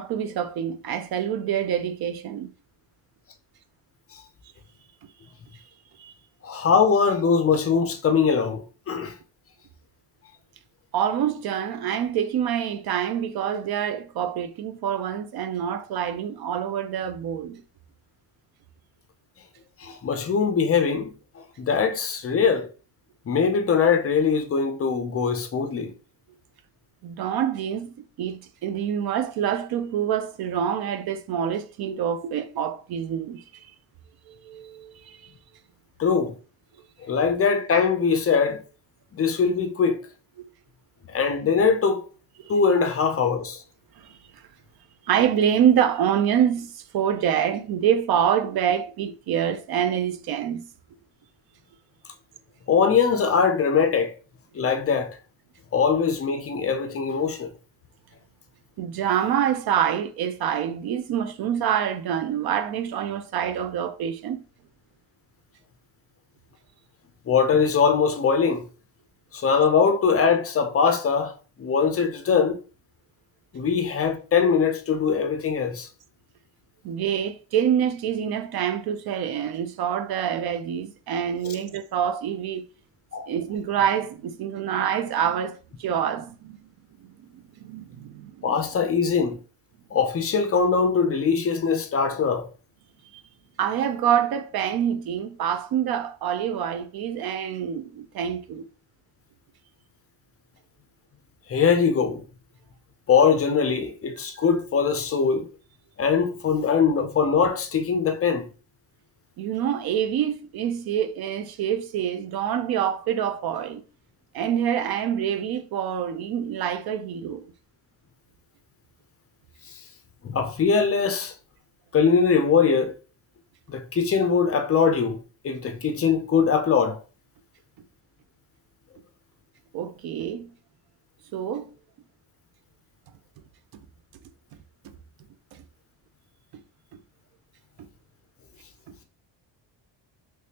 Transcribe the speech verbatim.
to be suffering. I salute their dedication. How are those mushrooms coming along? Almost done. I am taking my time because they are cooperating for once and not sliding all over the bowl. Mushroom behaving? That's rare. Maybe tonight really is going to go smoothly. Don't jinx it. The universe loves to prove us wrong at the smallest hint of uh, optimism. True. Like that time we said this will be quick, and dinner took two and a half hours. I blame the onions for that. They fought back with tears and resistance. Onions are dramatic, like that, always making everything emotional. Drama aside, aside, these mushrooms are done. What next on your side of the operation? Water is almost boiling, so I'm about to add some pasta. Once it's done, we have ten minutes to do everything else. Great. ten minutes is enough time to sell and sort the veggies and make the sauce if we synchronize, synchronize our chores. Pasta is in. Official countdown to deliciousness starts now. I have got the pan heating. Passing the olive oil, please, and thank you. Here you go. Pour generally, it's good for the soul and for, and for not sticking the pen. You know, every uh, chef says don't be afraid of oil. And here I am bravely pouring like a hero. A fearless culinary warrior, the kitchen would applaud you if the kitchen could applaud. Okay, so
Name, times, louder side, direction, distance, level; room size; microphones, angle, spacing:
voice 1, 0.0-2.5 6.0-6.1 10.9-17.6 27.0-33.7 34.3-35.3 42.5-42.6 44.0-44.1 45.1-50.7 58.8-64.4 76.8-82.6 83.3-86.6 87.0-88.5 93.1-93.2 93.6-98.6 109.4-113.8 114.3-117.5 129.7-130.5 131.3-131.7 135.5-135.6 137.8-137.9, right 9 dB, 55° right, 0.5 m, -26 dB
voice 2, 6.4-9.1 19.8-21.1 21.6-22.7 23.3-25.9 36.0-36.3 37.0-38.6 39.1-40.0 41.1-42.0 42.5-43.6 52.7-54.1 54.5-55.1 55.7-57.5 67.3-68.7 69.3-71.3 71.6-72.6 73.5-75.9 81.4-81.6 83.1-83.3 88.4-89.4 89.9-92.5 101.5-102.2 103.1-105.5 106.0-108.5 120.2-121.3 121.9-122.9 123.7-125.2 125.4-127.0, left 6 dB, 35° left, 0.5 m, -22 dB
3.3 x 3.2 x 2.8 m
cardioid pair, 130°, 44 cm